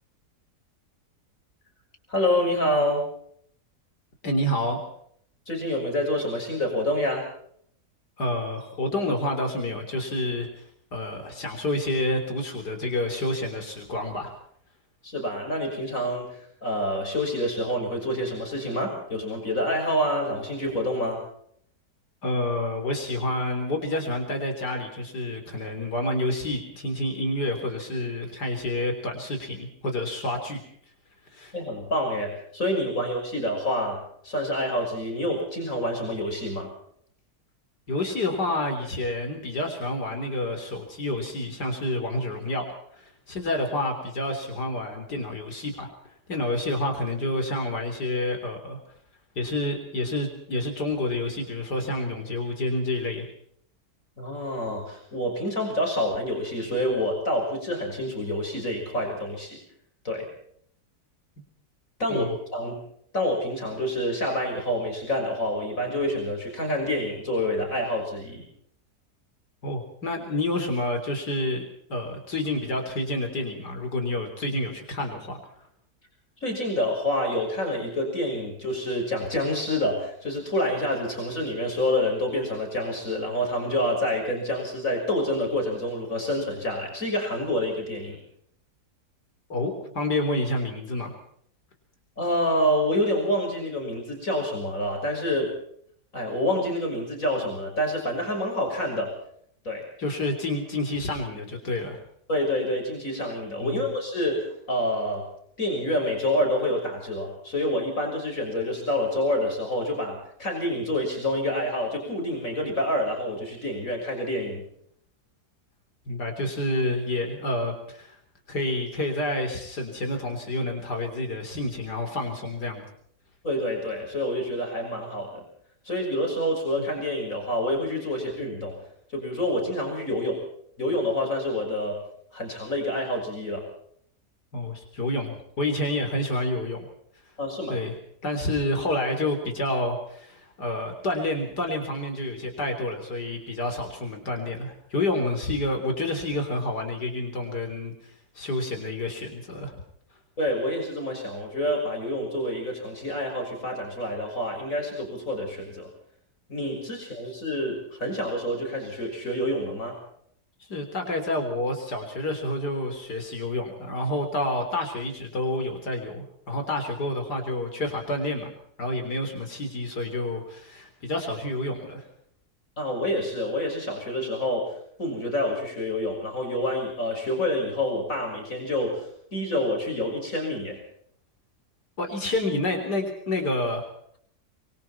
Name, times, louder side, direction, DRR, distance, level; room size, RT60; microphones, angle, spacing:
voice 1, 2.1-3.0 5.5-7.3 15.0-21.2 31.5-36.7 54.2-59.6 60.0-60.3 62.0-62.8 63.1-68.4 76.4-88.2 92.2-95.5 96.1-99.1 99.6-99.8 102.3-105.3 105.6-114.6 123.4-125.4 125.8-128.8 129.1-130.4 130.8-132.0 132.3-133.6 137.4-137.8 150.4-155.9 156.5-160.0 172.8-180.8, left 1 dB, 50° left, 1 dB, 6.6 m, -27 dB
voice 2, 4.2-4.9 8.2-14.3 22.2-30.6 31.3-31.5 37.9-48.8 49.4-53.3 62.1-62.3 69.6-71.6 71.9-75.4 89.5-91.2 100.0-102.0 103.6-103.9 116.1-118.2 118.5-122.8 134.5-136.9 137.7-137.9 138.2-149.8 157.2-157.3 160.6-168.5 168.8-172.0 182.0-183.9, left 1 dB, 80° left, 5 dB, 4.3 m, -29 dB
25.5 x 24.0 x 4.3 m, 0.66 s
omnidirectional pair, 1.7 m